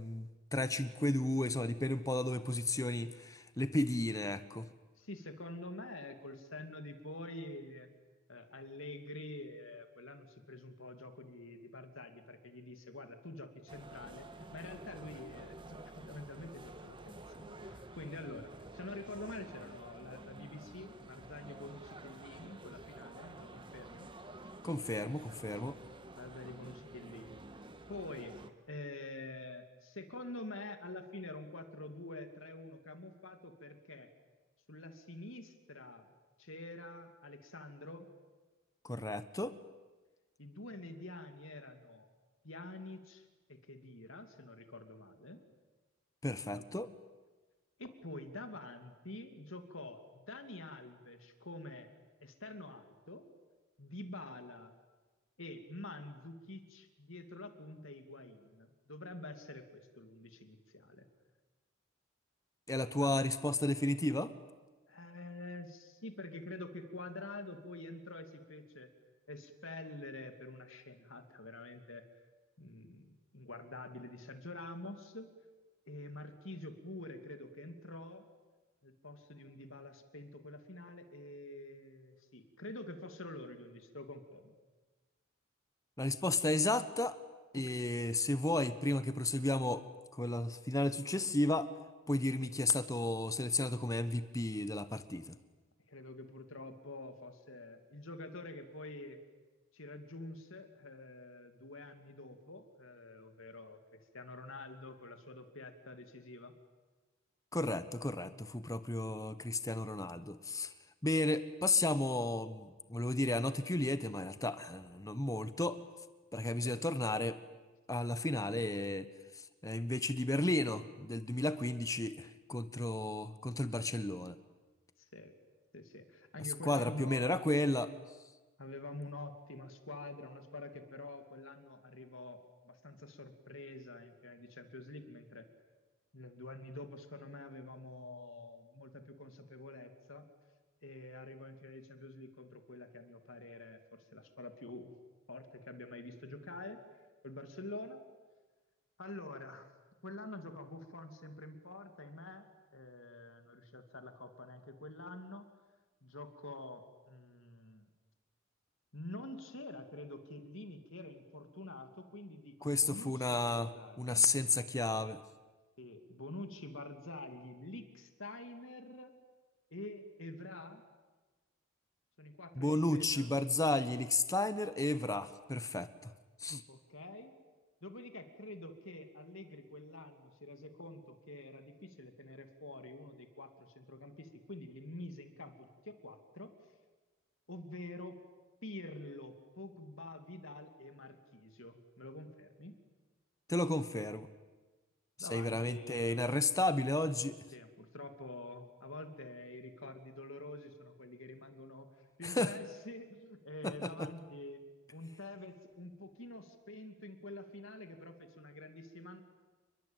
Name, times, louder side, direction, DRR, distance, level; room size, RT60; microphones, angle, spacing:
voice 1, 0.0-4.7 24.6-25.8 38.8-39.5 46.2-46.9 62.7-64.3 86.0-87.2 87.5-89.8 90.1-91.7 92.1-95.4 107.5-110.7 111.0-115.8 116.3-117.4 117.9-124.4 126.6-127.9 162.6-163.7 164.0-165.2 172.5-176.1 176.4-176.6 193.5-194.3 195.2-197.4 202.2-202.5 203.6-204.1, left 2 dB, 15° left, 13 dB, 1.2 m, -33 dB
voice 2, 5.0-7.9 8.3-24.1 26.1-27.4 27.9-28.4 28.7-34.1 34.7-36.1 36.4-38.1 40.4-42.1 42.4-45.4 46.5-46.7 47.8-51.9 52.2-53.3 53.8-54.7 55.4-61.1 63.0-63.1 64.9-68.9 69.3-72.1 72.6-75.3 75.9-78.2 78.8-84.6 87.5-87.6 95.9-99.2 99.7-106.5 116.6-116.8 125.1-125.3 125.7-127.5 128.6-135.5 136.1-140.2 140.8-144.9 145.3-146.8 147.2-148.0 149.0-149.7 150.0-152.5 152.7-155.4 156.0-157.9 158.9-164.3 165.8-169.1 169.7-170.8 172.2-173.4 176.7-177.3 177.8-186.5 187.5-188.2 188.6-192.8 195.2-196.3 197.5-201.9 202.2-204.6 204.9-209.2, left 2 dB, 75° left, 8 dB, 2.8 m, -47 dB
sound 1, 13.7-28.5, right 2 dB, 25° right, 1.5 m, -51 dB
29.0 x 22.0 x 9.1 m, 1.2 s
head